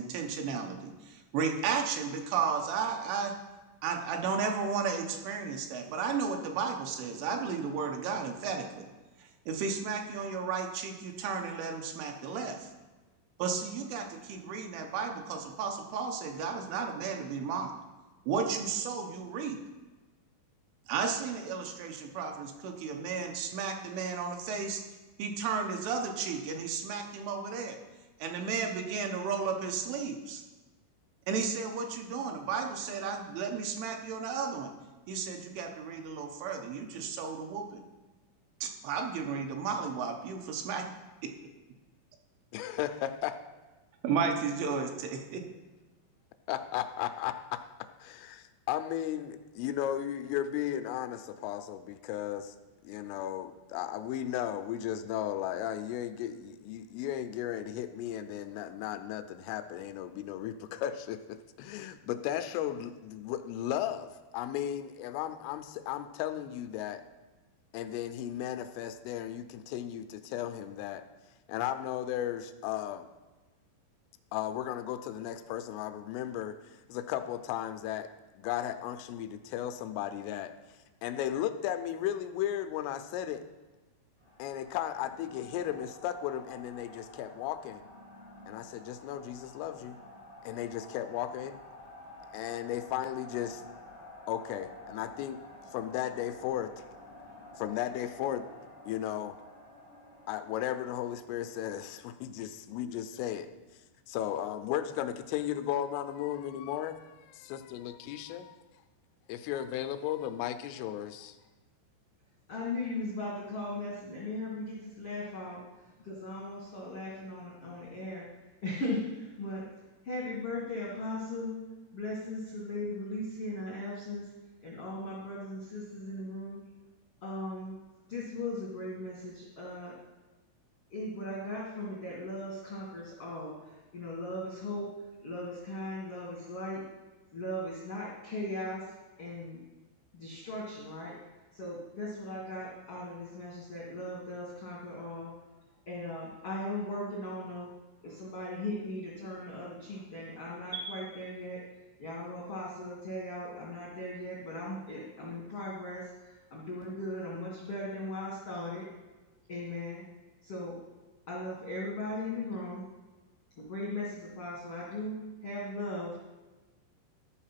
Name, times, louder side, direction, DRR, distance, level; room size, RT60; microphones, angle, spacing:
voice 1, 0.0-3.3 3.8-8.8 9.2-12.7 13.4-17.7 18.3-19.6 20.9-24.8 25.2-27.8 28.2-30.4 31.3-34.7 35.1-37.8 38.6-40.8 44.0-45.4, right 5 dB, 80° right, 3 dB, 3.3 m, -33 dB
voice 2, 42.5-43.4 46.5-52.5 52.8-67.0 67.7-71.1 71.5-73.1 74.3-78.1 78.4-83.4 84.4-87.8 88.5-90.0 90.4-91.6 92.3-93.6 94.3-95.4 95.7-96.9 97.6-98.5 98.9-99.4 100.3-103.5 104.1-108.6 109.3-111.4, left 11 dB, 85° left, 9 dB, 3.1 m, -35 dB
sound 1, 84.2-101.9, left 1 dB, 55° right, 0.5 m, -51 dB
voice 3, 112.5-115.6 116.0-118.3 118.6-119.6 120.0-121.6 121.9-124.3 124.6-126.6 127.2-127.8 128.1-129.9 130.9-134.9 135.2-136.8 137.3-139.6 140.1-141.1 141.5-145.3 145.8-147.7 148.0-151.6 152.0-158.9 159.5-160.0 160.4-160.8 161.3-162.8 163.6-166.2, left 1 dB, 70° left, -6 dB, 1.4 m, -38 dB
13.5 x 4.7 x 5.8 m, 1.2 s
omnidirectional pair, 5.7 m